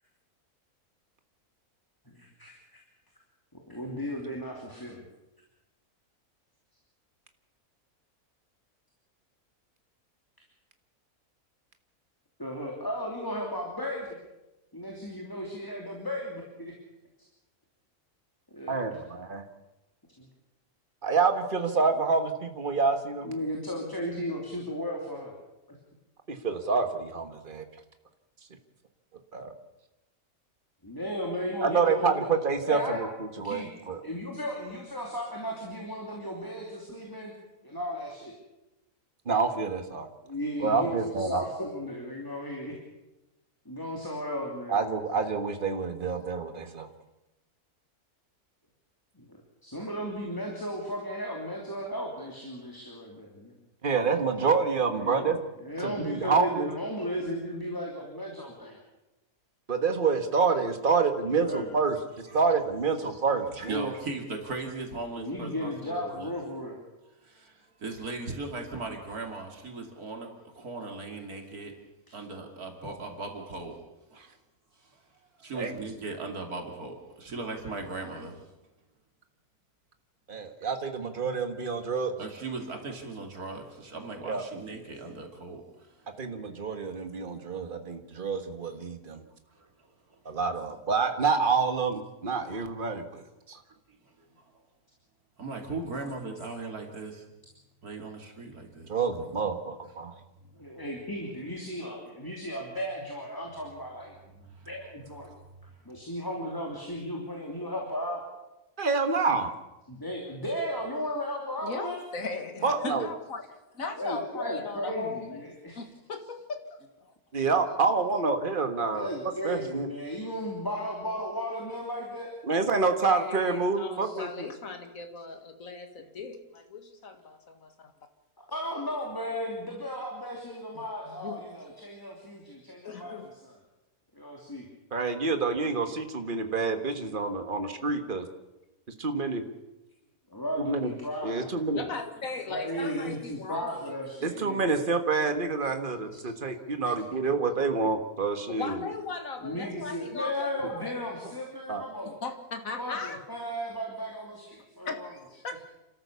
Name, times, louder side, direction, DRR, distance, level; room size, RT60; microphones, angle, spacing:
voice 1, 2.0-2.8 3.7-5.0 12.4-14.2 14.7-16.7 18.5-19.0 20.2-20.3 21.7-22.0 23.2-25.3 25.7-25.8 30.8-32.2 32.7-33.1 33.4-33.7 34.0-37.3 37.6-38.4 40.2-42.7 43.6-44.8 49.1-53.5 55.0-55.3 55.6-58.8 61.3-61.8 65.2-66.8 100.5-105.3 105.8-108.2 109.9-112.0 114.0-115.8 118.9-122.3 124.0-124.2 128.5-133.6 134.1-134.7 140.3-141.5 141.7-141.8 142.5-144.6 146.1-146.2 146.8-146.9 149.4-152.2 152.8-155.1, equal, 15° left, -1 dB, 3.0 m, -35 dB
voice 2, 18.7-19.4 21.0-23.3 26.3-27.6 29.3-29.5 31.6-34.0 39.2-40.1 40.6-41.4 44.7-46.9 53.8-55.4 55.8-56.7 59.7-63.9 75.5-75.7 80.3-82.1 84.2-84.4 86.2-89.2 90.2-93.6 98.9-100.1 108.8-109.5 112.6-113.1 117.3-119.1 119.4-119.9 122.4-124.5 134.9-138.3 139.0-139.5 140.6-140.9 141.2-141.8 144.2-148.9 151.7-151.8, right 4 dB, 35° right, 7 dB, 1.7 m, -27 dB
voice 3, 63.5-66.3 67.2-71.7 72.1-73.8 74.1-74.3 74.8-78.5 82.2-86.1 89.5-90.2 93.9-94.6 95.4-97.3 97.8-98.9 99.2-99.3 104.5-104.7 105.3-105.4, right 3 dB, 80° right, 3 dB, 3.1 m, -39 dB
voice 4, 111.6-115.5 115.8-117.1 123.0-127.7 130.7-131.4 132.8-133.3 141.8-144.1 148.5-150.9 152.2-153.2 154.8-155.6, left 4 dB, 65° left, 7 dB, 2.2 m, -38 dB
29.0 x 13.5 x 6.9 m, 0.99 s
omnidirectional pair, 1.6 m